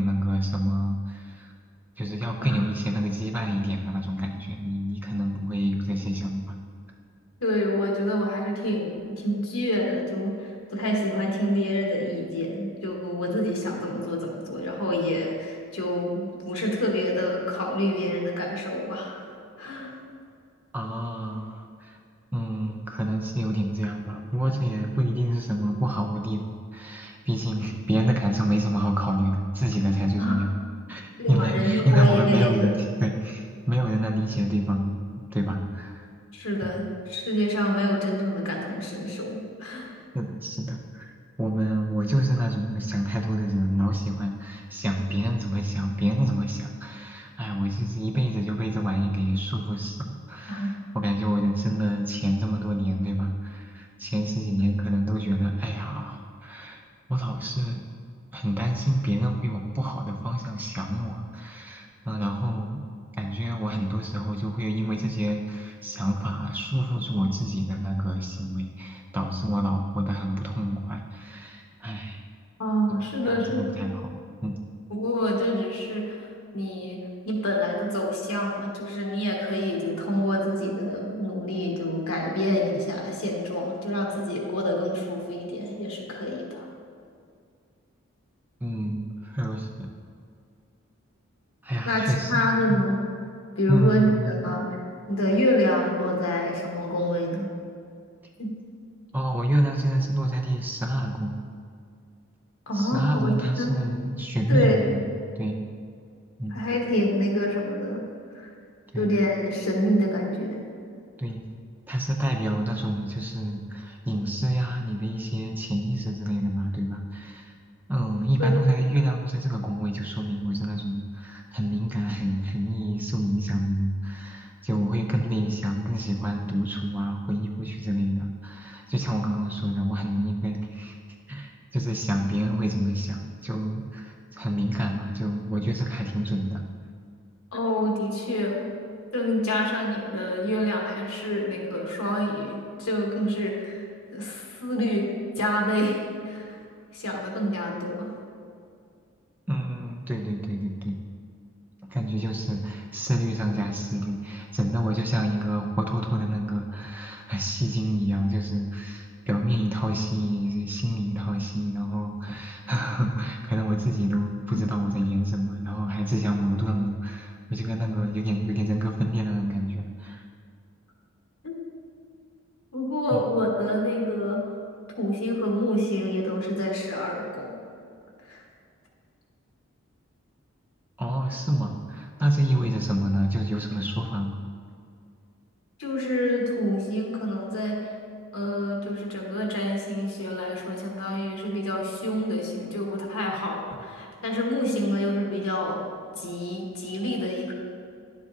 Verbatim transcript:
那个什么，就是要更有一些那个羁绊一点的那种感觉，你你可能不会有这些想法。对，我觉得我还是挺挺倔的，就不太喜欢听别人的意见，就我自己想怎么做怎么做，然后也就不是特别的考虑别人的感受吧。啊，嗯，可能是有点这样吧，不过这也不一定是什么不好的地方，毕竟别人的感受没什么好考虑的，自己的才最重要。因为对吧？人就因为我们活一没有人辈子，对，没有人能理解对方，对吧？是的，世界上没有真正的感同身受。是的，是的，我们我就是那种想太多的人，老喜欢想别人怎么想，别人怎么想，哎，我就是一辈子就被这玩意给束缚死了。我感觉我人生的前这么多年，对吧？前十几年可能都觉得，哎呀，我老是很担心别人会往不好的方向想我，嗯，然后感觉我很多时候就会因为这些想法束缚住我自己的那个行为，导致我老活得很不痛快。唉，哦，是的，这样真的不是的。太好。嗯。不过这只是你你本来的走向嘛，就是你也可以就通过自己的努力就改变一下现状，就让自己过得更舒服一点，也是可以的。嗯，是不是？哎呀，确实。那其他的呢？比如说你嗯。的你的月亮落在什么宫位呢？哦，我月亮现在是落在第十二宫，十二哦，我宫它是觉得寻觅宫，对，对。嗯。还挺那个什么的，有对。点神秘的感觉。对，它是代表那种就是隐私呀，你的一些潜意识之类的嘛，对吧？嗯，一般都在月亮都在这个宫位，就说明我是那种很敏感、很很易受影响的人，就我会更内向，更喜欢独处啊、回忆过去之类的。就像我刚刚说的，我很容易会就是想别人会怎么想，就很敏感嘛，就我觉得这个还挺准的。哦，的确，更加上你的月亮还是那个双鱼，就更是思虑加倍，想的更加多。嗯，对对对对对。感觉就是思虑上加思虑，整的我就像一个活脱脱的那个呃戏精一样，就是表面一套戏，心里一套戏，然后可能我自己都不知道我在演什么，然后还自相矛盾了，我就跟那个有点有点人格分裂那种感觉。不过我嗯。的那个土星和木星也都是在十二宫。哦，是吗？那这意味着什么呢？就有什么说法吗？就是土星可能在，呃，就是整个占星学来说，相当于是比较凶的星，就不太好。但是木星呢，又是比较吉吉利的一个。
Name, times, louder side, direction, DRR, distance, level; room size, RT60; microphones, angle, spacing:
voice 1, 0.0-1.5 2.0-6.6 20.7-22.0 22.3-30.5 30.9-36.1 36.6-36.8 40.1-41.1 41.4-56.8 57.1-57.8 58.3-62.8 63.2-72.2 72.9-74.1 74.4-74.6 88.6-89.9 91.6-92.8 93.7-94.4 99.1-101.4 102.7-105.1 105.4-105.6 106.4-106.6 108.9-109.1 111.2-111.4 111.9-117.5 117.9-131.0 131.3-136.6 149.5-150.9 151.9-170.2 173.1-173.2 181.0-184.4, right 1 dB, 10° right, 1 dB, 0.5 m, -27 dB
voice 2, 7.4-19.3 19.6-19.9 30.2-30.4 31.2-32.7 36.3-39.9 50.5-50.7 72.6-73.7 74.9-76.3 76.5-86.7 91.8-93.0 93.6-94.8 95.1-97.5 98.4-98.5 102.7-103.7 104.5-104.8 106.5-108.1 108.3-108.5 108.9-110.6 118.4-118.6 137.5-138.7 139.1-143.9 144.1-146.6 146.9-148.1 171.4-171.7 172.7-174.6 175.0-177.6 178.3-178.4 185.8-187.9 188.3-195.9 196.2-197.5, left 1 dB, 85° left, -1 dB, 1.4 m, -27 dB
11.0 x 7.2 x 2.7 m, 2.3 s
head